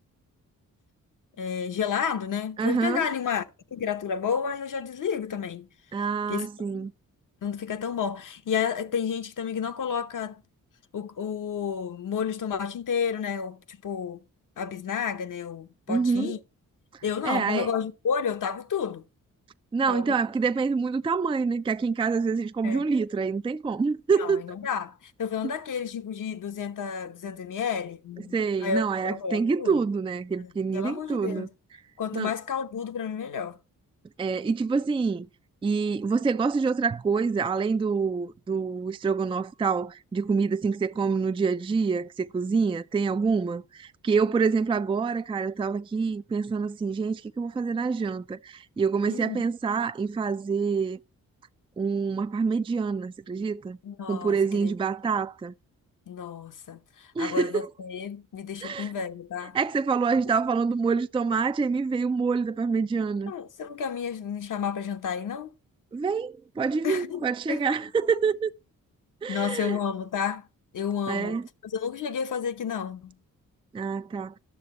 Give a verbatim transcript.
é, gelado, né? Quando pegar Aham. ali uma temperatura boa, eu já desligo também. Porque Ah, senão sim. não fica tão bom. E aí, tem gente que também que não coloca o, o molho de tomate inteiro, né? O, tipo, a bisnaga, né? O potinho. Uhum. Eu É, não, como eu aí- gosto de molho, eu taco tudo. não, então Taco é porque depende muito do tamanho, né? Que aqui em casa às vezes a gente come de um tudo. litro, aí não tem como. Não, aí não dá. Tô falando daqueles tipo de duzentos, duzentos mililitros. Sei, Aí eu, não, é eu que tem coloco que tudo. tudo, né? Aquele Pelo pequenininho tem amor de tudo. Deus. Quanto Não, mais caldudo, pra mim, melhor. é, e tipo assim, e você gosta de outra coisa, além do, do estrogonofe e tal, de comida assim que você come no dia a dia, que você cozinha? Tem alguma? Porque eu, por exemplo, agora, cara, eu tava aqui pensando assim, gente, o que que eu vou fazer na janta? E eu comecei a Uhum. pensar em fazer uma parmegiana, você acredita? Com Nossa, que purezinho de delícia. batata. Nossa. Agora você me deixou com inveja, tá? É que você falou, a gente tava falando do molho de tomate, aí me veio o molho da parmegiana. Não, você não quer me, me chamar pra jantar aí, não? Vem, pode vir, pode chegar. Nossa, eu amo, tá? Eu amo. É. Mas eu nunca cheguei a fazer aqui, não. Ah, tá.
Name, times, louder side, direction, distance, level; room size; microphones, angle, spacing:
voice 1, 1.4-3.4 3.7-5.7 6.3-6.5 6.7-6.9 7.4-10.4 10.9-14.2 14.6-16.4 17.0-19.0 19.9-20.2 22.6-22.8 24.2-29.8 30.4-31.5 32.0-33.6 49.1-49.5 53.8-54.4 54.6-54.7 56.1-59.6 63.3-65.5 66.8-67.2 67.5-67.6 69.3-70.5 70.7-73.1, left 7 dB, 60° left, 0.9 m, -31 dB
voice 2, 2.6-3.1 5.9-6.9 15.9-16.3 17.2-17.7 19.7-24.4 28.3-31.5 32.1-32.3 34.2-35.3 35.6-51.0 51.8-53.8 54.1-55.5 57.2-57.7 58.6-58.9 59.5-63.3 65.9-68.5 69.2-69.8 71.1-71.4 73.7-74.3, right 5 dB, 15° right, 0.4 m, -26 dB
11.5 x 6.7 x 4.2 m
supercardioid pair, 50°, 35 cm